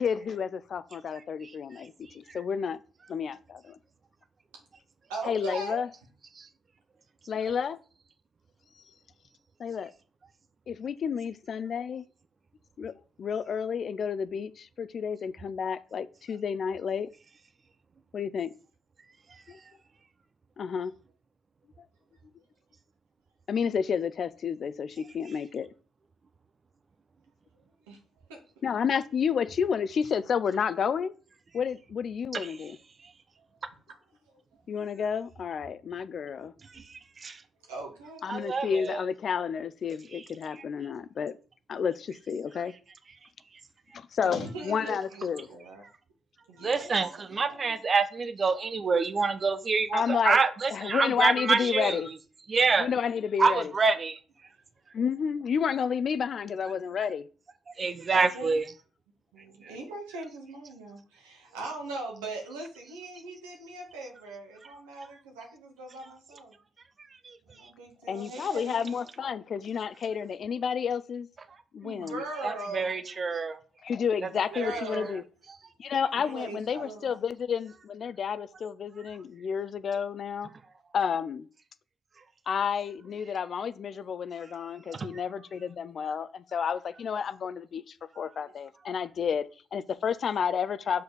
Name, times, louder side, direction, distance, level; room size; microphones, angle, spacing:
voice 1, 0.0-2.8 3.1-3.8 5.3-5.9 7.3-7.8 9.6-9.9 10.7-12.0 12.8-17.1 18.1-18.5 19.5-19.6 20.6-20.9 23.5-25.7 28.6-31.1 31.5-32.8 34.7-36.5 38.2-41.3 41.7-42.7 43.9-45.5 49.9-50.4 50.7-52.1 52.8-53.7 54.9-57.3 68.1-71.3 71.7-72.2 73.8-75.2 75.8-80.5 80.9-81.5 82.5-91.0, left 7 dB, 60° left, 0.5 m, -31 dB
voice 2, 5.1-5.8 27.9-28.0 28.3-28.4 33.4-33.5 37.6-38.2 44.2-45.8 46.5-47.8 58.1-58.6 59.3-66.6 67.5-69.4 71.8-73.0 74.3-75.2 76.1-77.2 88.4-88.5, right 2 dB, 90° right, 1.8 m, -40 dB
voice 3, 32.3-32.7 36.7-37.4 38.3-39.0 40.1-40.2 40.6-40.7 44.9-45.0 46.6-52.0 52.5-52.9 53.4-54.2 57.8-58.6 67.2-67.4 72.4-73.6 74.2-74.3 74.5-75.1 84.9-85.1, right 4 dB, 45° right, 0.8 m, -27 dB
6.3 x 4.8 x 5.1 m
hypercardioid pair, 50°, 0 cm